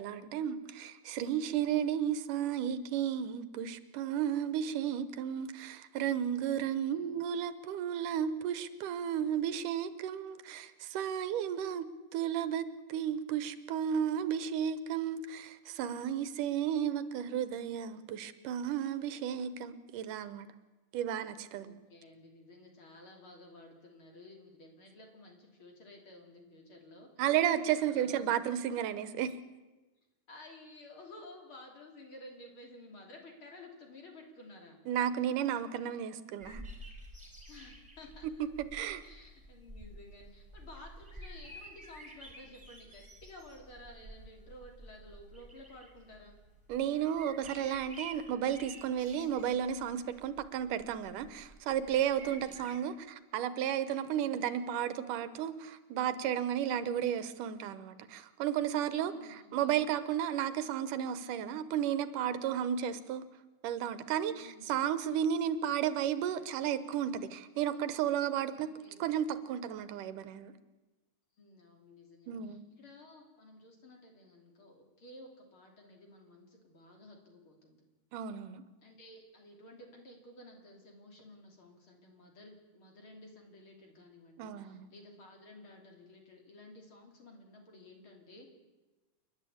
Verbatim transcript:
ఎలా అంటే శ్రీ షిరిడి సాయికి పుష్పాభిషేకం, రంగు రంగుల పూల పుష్పాభిషేకం, సాయి భక్తుల భక్తి పుష్పాభిషేకం, సాయి సేవక హృదయ పుష్పాభిషేకం. ఇలా అన్నమాట. ఇది బాగా నచ్చుతుంది. ఓకే అండి. నిజంగా చాలా బాగా పాడుతున్నారు. మీకు డెఫినెట్‌లీ ఒక మంచి ఫ్యూచర్ అయితే ఉంది ఫ్యూచర్‌లో. ఆల్రెడీ వచ్చేసింది ఫ్యూచర్ బాత్రూమ్ సింగర్ అనేసి. అయ్యో! బాత్రూమ్ సింగర్ అని జెప్పేసి మీ మదరే పెట్టారా? లేకపోతే మీరే పెట్టుకున్నారా? నాకు నేనే నామకరణం చేసుకున్నా. నిజంగానే. మరి బాత్రూమ్స్‌లో ఎటువంటి సాంగ్స్ పాడతారు చెప్పండి? గట్టిగా పాడతారా? లేదంటే ఇంట్రోవర్ట్ లాగా లోపల లోపలే పాడుకుంటారా? నేను ఒకసారి ఎలా అంటే మొబైల్ తీసుకొని వెళ్ళి మొబైల్లోనే సాంగ్స్ పెట్టుకొని పక్కన పెడతాం కదా, సో అది ప్లే అవుతూ ఉంటుంది సాంగ్. అలా ప్లే అవుతున్నప్పుడు నేను దాన్ని పాడుతూ పాడుతూ బాత్ చేయడం కానీ ఇలాంటివి కూడా చేస్తూ ఉంటాను అనమాట. కొన్ని కొన్నిసార్లు మొబైల్ కాకుండా నాకే సాంగ్స్ అనేవి వస్తాయి కదా, అప్పుడు నేనే పాడుతూ హమ్ చేస్తూ వెళ్తూ ఉంటాను. కానీ సాంగ్స్ విని నేను పాడే వైబ్ చాలా ఎక్కువ ఉంటుంది. నేను ఒక్కటి సోలోగా పాడుకున్న కొంచెం తక్కువ ఉంటుంది అనమాట వైబ్ అనేది. హ్మ్. అవును. నిజంగానే. ఉమ్. ఇక్కడ మనం చూస్తున్నట్టయితే గనుక ఒకే ఒక్క పాటనేది మన మనసుకు బాగా హత్తుకుపోతుంది. అవునవును. అంటే అది ఎటువంటి అంటే ఎక్కువగా నాకు తెలిసి ఎమోషన్ ఉన్న సాంగ్స్ అంటే mother mother and sun related గానివ్వండి, అవునవును. లేదా ఫాదర్ అండ్ డాటర్ రిలేటెడ్ ఇలాంటి సాంగ్స్ మనం విన్నప్పుడు ఏంటంటే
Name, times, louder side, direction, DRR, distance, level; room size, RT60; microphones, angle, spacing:
voice 1, 0.0-11.9 12.1-20.5 20.9-21.8 27.2-29.4 34.9-36.6 38.4-39.0 46.7-63.2 63.6-68.7 69.0-70.5 72.3-72.6 78.1-78.6 84.4-84.9, right 9 dB, 85° right, 13 dB, 2.6 m, -33 dB
voice 2, 6.5-7.2 21.5-27.2 27.7-28.3 30.3-34.8 37.5-38.5 39.0-46.3 52.2-52.8 54.1-54.4 58.8-59.8 64.3-64.8 68.3-69.0 71.4-77.8 78.8-88.5, left 1 dB, 40° left, 2 dB, 3.8 m, -54 dB
sound 1, 36.4-52.8, right 1 dB, ahead, 4.1 m, -52 dB
29.0 x 11.0 x 8.5 m, 1.2 s
omnidirectional pair, 3.6 m